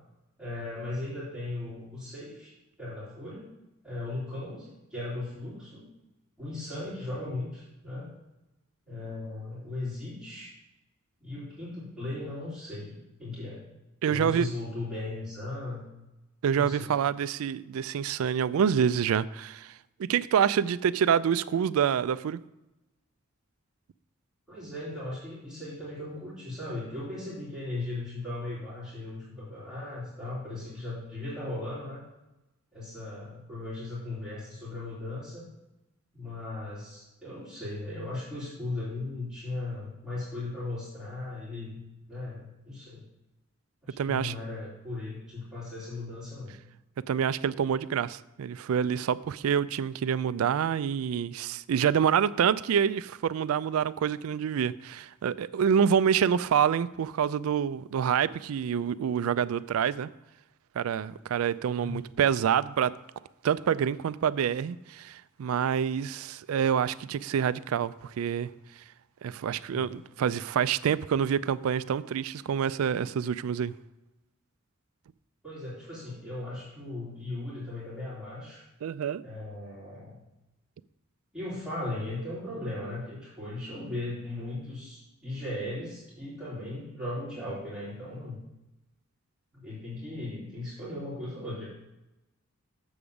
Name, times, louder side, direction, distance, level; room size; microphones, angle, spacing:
voice 1, 0.4-2.5 2.8-3.4 3.8-5.8 6.4-8.1 8.9-10.5 11.2-13.6 14.0-15.9 16.6-16.9 24.5-32.0 32.7-35.4 36.1-41.8 42.1-43.0 43.8-46.5 61.8-62.0 69.7-69.9 75.4-78.6 79.2-80.2 81.3-88.4 89.5-91.7, left 2 dB, 5° right, 3.4 m, -37 dB
voice 2, 14.0-14.5 16.4-19.7 20.0-22.4 44.0-44.3 47.1-60.1 60.8-62.9 63.4-68.5 69.2-73.7 78.8-79.2, right 8 dB, 85° right, 0.3 m, -27 dB
7.0 x 5.0 x 6.9 m
head